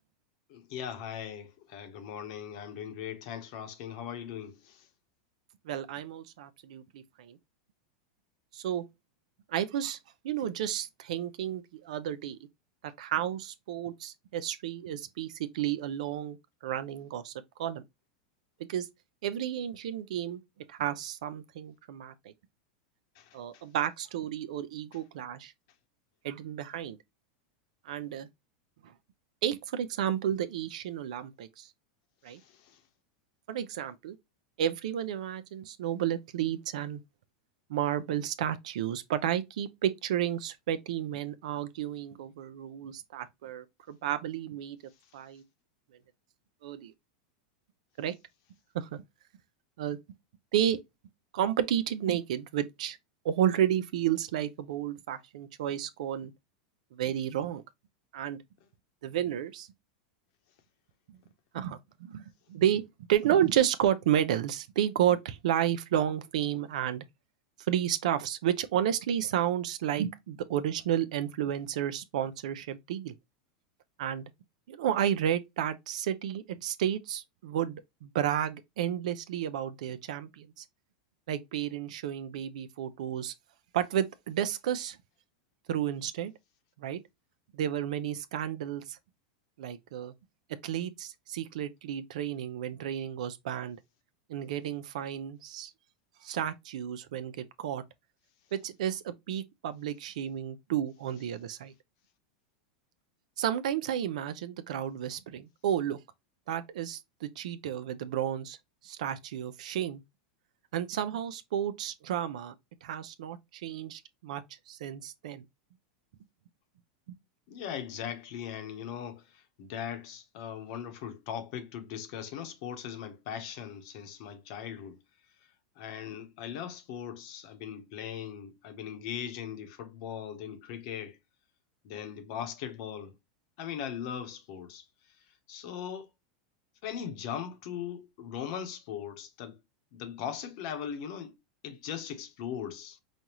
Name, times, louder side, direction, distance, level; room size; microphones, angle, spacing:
voice 1, 0.5-4.9 23.1-23.6 32.3-32.8 117.5-125.0 125.8-131.2 131.8-133.1 133.6-134.8 135.5-136.1 136.8-139.6 139.9-141.3 141.6-143.0, left 9 dB, 60° left, 1.0 m, -39 dB
voice 2, 5.6-7.4 8.5-8.8 9.5-10.0 10.2-12.4 12.8-16.4 16.6-17.3 17.6-17.8 18.7-18.9 19.2-20.4 20.7-22.3 23.3-25.5 26.2-27.0 27.8-28.3 29.4-31.7 32.2-32.4 33.5-34.2 34.6-37.0 37.7-44.8 45.1-45.4 46.6-46.9 48.0-48.1 48.7-49.0 49.8-50.0 50.5-50.8 51.3-53.0 53.2-56.3 56.9-57.6 58.1-58.4 59.0-59.7 61.5-62.2 62.5-62.8 63.1-67.0 67.7-73.1 74.0-74.2 74.7-80.6 81.3-83.3 83.7-85.0 85.7-86.3 86.8-87.0 87.5-89.0 89.6-90.1 90.6-93.8 94.3-95.7 96.2-97.8 98.5-101.7 103.4-106.0 106.5-108.6 108.8-110.0 110.7-112.5 112.8-115.4 117.1-117.2, right 10 dB, 75° right, 0.6 m, -32 dB
5.2 x 2.4 x 3.0 m
supercardioid pair, 130°, 4 cm